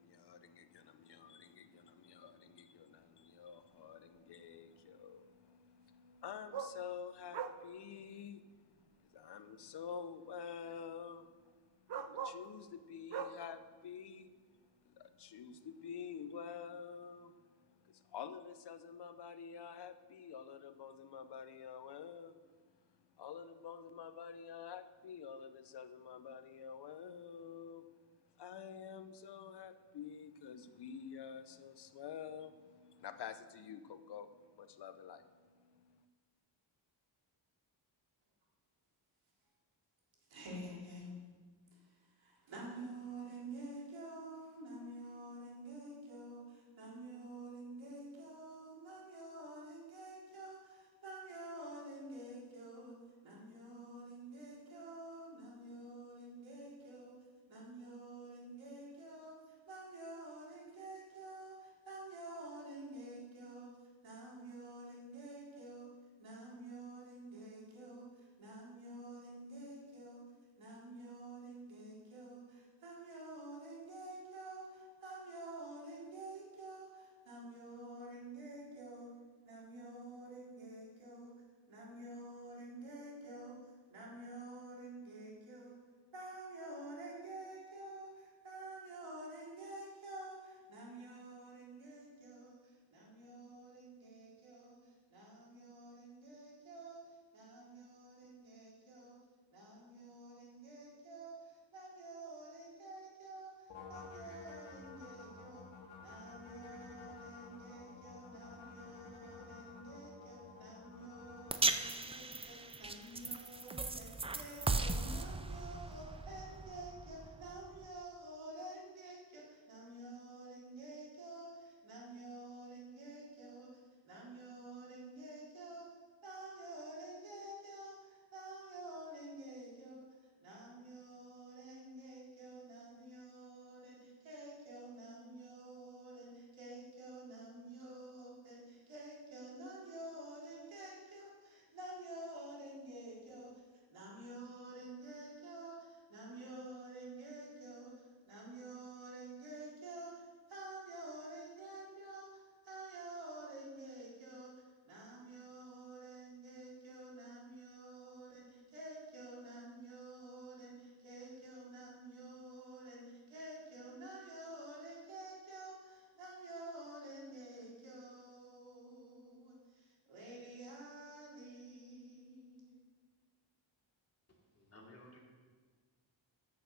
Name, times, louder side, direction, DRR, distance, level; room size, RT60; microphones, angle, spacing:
voice 1, 0.0-22.4 23.2-27.9 28.3-36.0, left 7 dB, 60° left, 11 dB, 0.7 m, -49 dB
sound 1, 3.7-3.8 6.5-6.8 7.3-7.6 8.8-8.9 10.7-10.8 11.9-12.5 13.1-13.4 15.5-15.6, right 7 dB, 60° right, 0.7 m, -41 dB
voice 2, 40.3-41.1 41.7-52.9 53.2-57.2 57.5-63.7 64.0-65.9 66.2-70.2 70.6-79.1 79.4-81.3 81.7-83.6 83.9-85.7 86.1-99.2 99.5-105.6 106.0-125.9 126.2-130.0 130.4-143.6 143.9-147.9 148.2-150.1 150.5-152.3 152.6-154.5 154.8-172.8, right 2 dB, 75° right, -5 dB, 3.8 m, -50 dB
sound 2, 103.7-111.6, left 4 dB, 75° left, 2.0 m, -52 dB
sound 3, 111.5-117.9, right 3 dB, 15° right, 0.4 m, -38 dB
voice 3, 174.5-175.2, left 1 dB, 30° left, -3 dB, 2.8 m, -57 dB
10.5 x 6.8 x 6.9 m, 1.5 s
wide cardioid pair, 135°, 47 cm